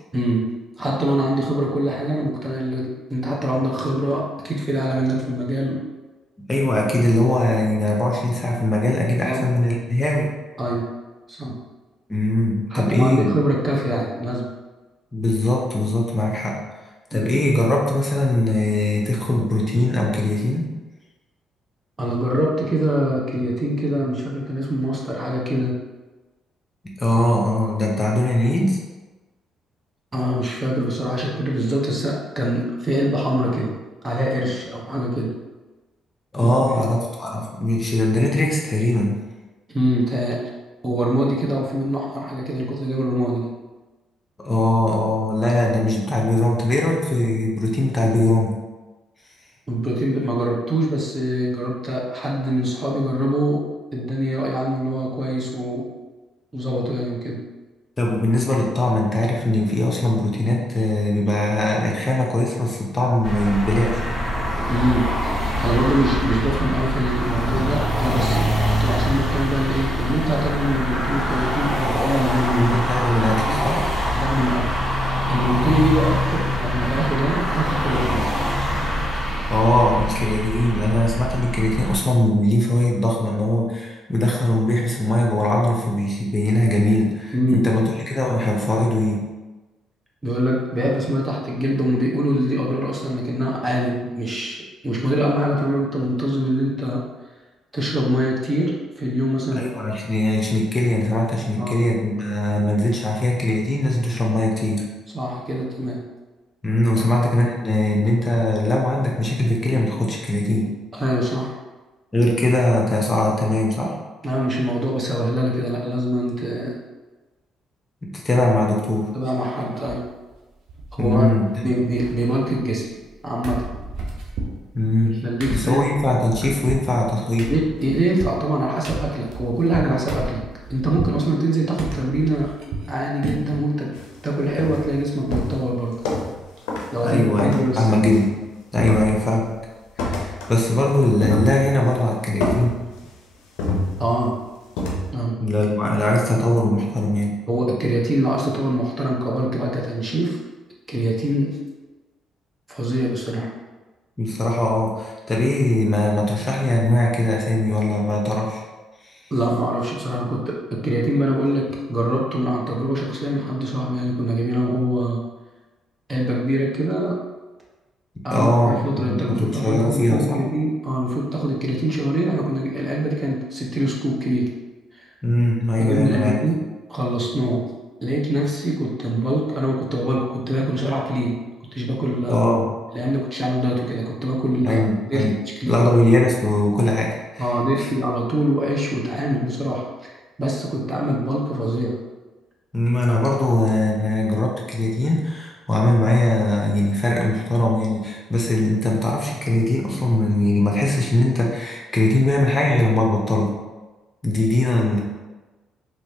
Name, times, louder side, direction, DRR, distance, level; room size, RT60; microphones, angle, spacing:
voice 1, 0.1-0.5 0.8-5.8 9.2-9.4 10.6-10.9 11.3-11.5 12.7-14.5 17.1-17.3 22.0-25.7 30.1-33.7 34.0-35.3 36.4-36.9 39.7-40.4 40.8-43.5 49.7-53.7 53.9-55.8 56.5-57.4 64.7-72.7 73.4-73.6 74.1-74.6 75.0-78.2 87.3-87.6 90.2-94.6 94.8-97.0 97.7-99.6 101.6-101.8 105.1-106.0 106.9-107.0 110.9-111.5 114.2-116.7 119.1-120.0 120.9-121.3 121.6-122.9 123.2-123.6 125.0-125.8 127.4-130.4 130.7-132.5 132.9-133.9 134.2-135.9 136.9-137.9 138.8-138.9 144.0-144.3 145.1-145.4 147.5-150.4 150.9-151.6 152.7-153.5 159.3-165.2 166.1-167.2 168.2-174.5 174.9-175.1 175.8-176.6 176.9-177.7 178.0-181.4 181.7-182.4 182.9-184.8 185.1-185.2 185.6-185.8 187.4-190.1 190.4-191.9, right 1 dB, 25° right, -3 dB, 0.9 m, -23 dB
voice 2, 6.5-10.3 12.1-13.3 15.1-16.6 17.1-20.7 27.0-28.8 36.3-39.2 44.4-48.6 58.0-64.0 72.5-73.8 79.5-89.2 99.5-104.9 106.6-110.7 112.1-114.0 118.0-119.1 121.0-121.7 124.7-125.2 125.5-127.5 137.0-138.4 138.7-139.5 140.0-142.8 145.4-147.3 153.3-153.4 154.2-158.6 168.3-170.4 175.2-176.4 182.3-182.7 184.6-185.4 185.7-187.5 187.8-187.9 192.7-203.5 204.2-205.0, left 1 dB, 30° left, -2 dB, 0.8 m, -20 dB
sound 1, 63.2-82.0, equal, 5° left, 1.2 m, -24 dB
sound 2, 118.5-118.9 119.2-120.0 120.3-120.4 120.7-121.5 121.8-123.1 123.4-131.2 131.8-132.9 133.2-133.7 134.0-135.6 136.0-136.1 136.4-136.6, right 2 dB, 75° right, 0.6 m, -32 dB
sound 3, 133.9-134.1 134.6-135.0 135.3-136.4 136.7-137.0 137.4-138.4 138.8-139.5 140.0-140.6 140.9-141.9 142.4-143.1 143.6-144.3 144.8-145.1, left 2 dB, 90° left, 0.5 m, -26 dB
3.1 x 3.1 x 2.8 m, 1.2 s
supercardioid pair, 60°, 0 cm